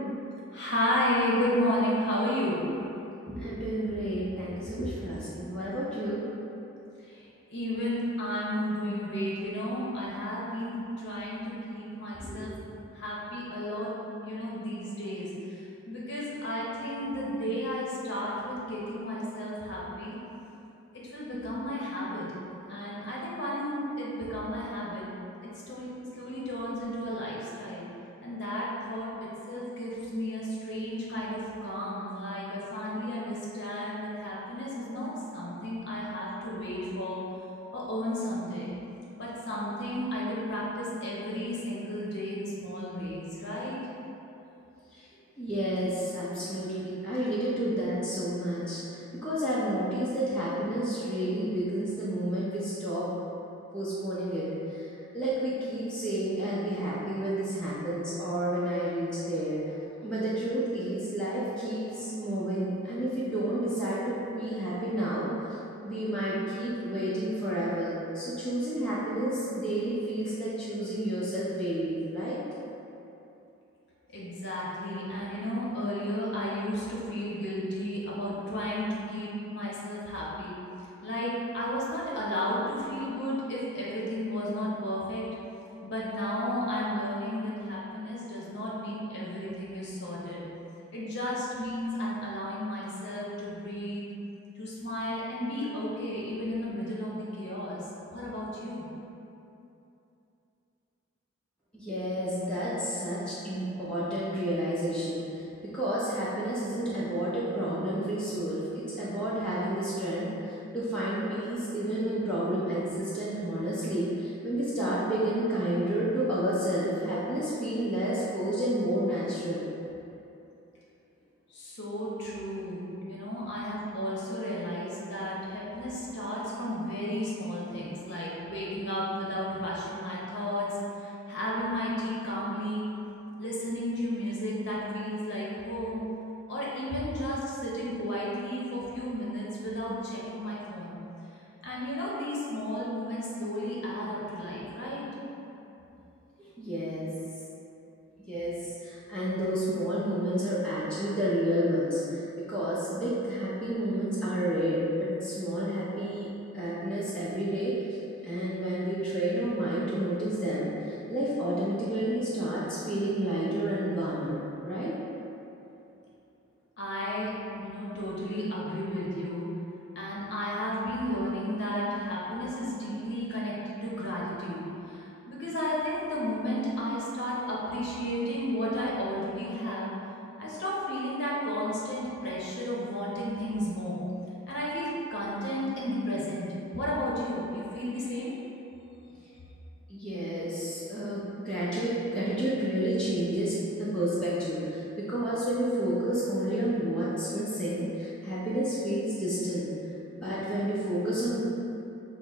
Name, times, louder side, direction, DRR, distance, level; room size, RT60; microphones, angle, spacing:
voice 1, 0.5-2.7 7.1-12.5 12.9-13.9 14.2-20.2 21.1-22.3 22.7-25.0 25.7-27.9 28.2-29.1 29.5-37.2 37.7-38.7 39.2-43.8 74.1-80.6 81.0-85.2 85.8-90.4 90.9-94.0 94.6-97.8 98.1-98.9 121.5-130.7 131.0-132.8 133.4-136.0 136.5-140.9 141.6-145.1 166.8-167.3 167.6-169.5 169.9-179.9 180.4-184.0 184.5-188.4, equal, 50° left, -6 dB, 0.8 m, -33 dB
voice 2, 3.3-6.2 12.2-12.5 45.0-45.1 45.4-53.1 53.7-54.4 54.7-54.9 55.1-65.3 65.8-72.4 101.7-105.2 105.7-108.7 109.0-119.6 146.6-147.1 148.2-156.3 156.5-157.7 158.2-164.4 164.6-164.9 189.9-199.6 200.1-201.4, right 1 dB, 5° left, -11 dB, 0.6 m, -30 dB
6.3 x 2.1 x 3.5 m, 2.8 s
head